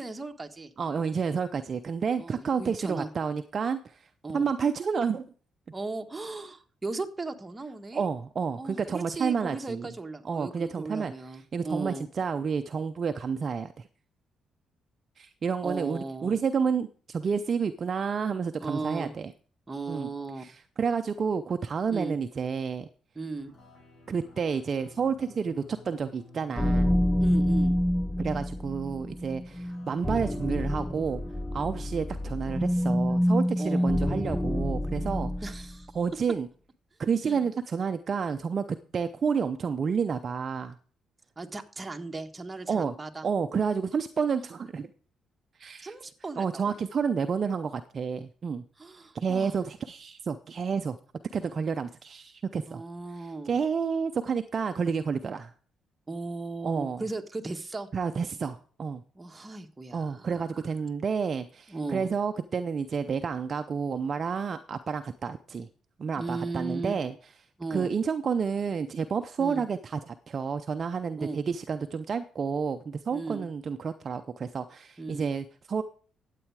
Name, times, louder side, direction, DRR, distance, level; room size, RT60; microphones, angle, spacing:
voice 1, 0.0-0.7 2.2-3.1 4.2-4.5 5.7-8.1 8.6-12.1 15.6-16.4 18.6-19.1 19.7-20.4 21.9-22.2 23.1-23.5 27.2-27.8 33.6-33.9 35.4-35.9 37.2-37.5 41.4-43.3 44.4-44.5 45.8-46.7 48.8-49.6 52.7-53.6 56.1-57.9 59.1-60.6 61.7-62.1 66.2-66.9 67.6-67.9 69.4-69.6 71.1-71.4 73.1-73.5 75.0-75.3, right 3 dB, 20° right, 5 dB, 1.4 m, -37 dB
voice 2, 0.8-4.1 4.3-5.3 7.9-9.9 10.2-11.1 11.5-13.9 15.2-19.3 19.9-20.1 20.4-22.9 24.1-27.0 28.2-31.2 31.5-35.3 35.9-36.5 37.0-40.8 42.7-42.9 43.2-44.9 45.6-45.9 46.4-48.6 49.1-50.9 51.3-52.8 53.2-55.5 56.6-57.0 57.9-59.0 59.9-65.7 66.0-67.1 67.7-75.8, right 6 dB, 45° right, 9 dB, 0.6 m, -30 dB
sound 1, 23.3-33.4, left 2 dB, 55° left, 6.6 m, -54 dB
sound 2, 26.6-35.7, equal, 10° left, 0.5 m, -27 dB
12.0 x 8.4 x 4.8 m, 0.43 s
cardioid pair, 90°, 0 cm